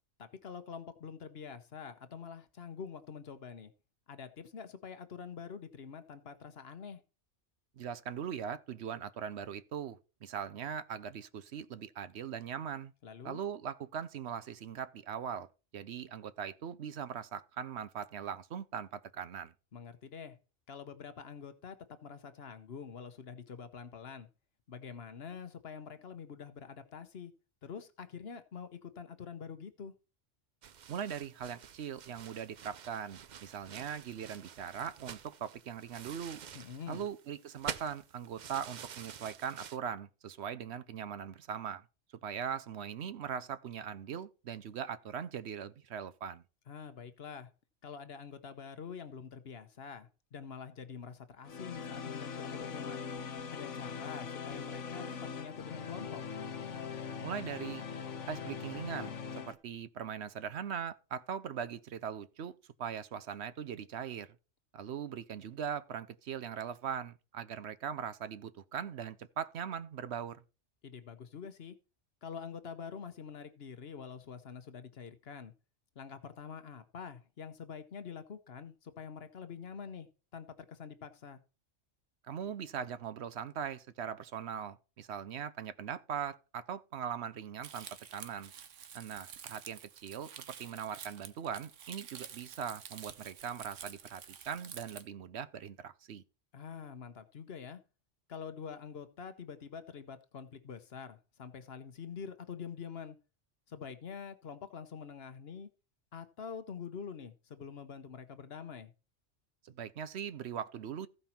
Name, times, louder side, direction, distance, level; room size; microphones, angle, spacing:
voice 1, 0.2-3.7 4.1-7.0 13.0-13.4 19.7-20.4 20.7-24.3 24.7-27.3 27.6-29.9 36.5-37.0 46.7-47.5 47.8-53.0 53.5-55.1 55.3-56.2 70.8-71.7 72.2-75.5 75.9-81.4 96.5-97.8 98.3-103.2 103.7-105.7 106.1-108.9, left 6 dB, 60° left, 1.1 m, -46 dB
voice 2, 7.8-12.9 13.2-15.5 15.7-19.5 30.9-36.4 36.9-41.8 42.2-46.4 57.2-57.8 58.3-62.5 62.8-64.3 64.7-70.4 82.2-88.5 88.9-96.2 109.6-111.1, right 8 dB, 70° right, 0.9 m, -40 dB
sound 1, 30.6-39.8, right 8 dB, 50° right, 0.6 m, -48 dB
sound 2, 51.4-59.5, left 6 dB, 80° left, 1.4 m, -41 dB
Crumpling crinkling, 87.6-95.0, right 8 dB, 85° right, 1.2 m, -49 dB
15.0 x 5.4 x 4.3 m
omnidirectional pair, 1.2 m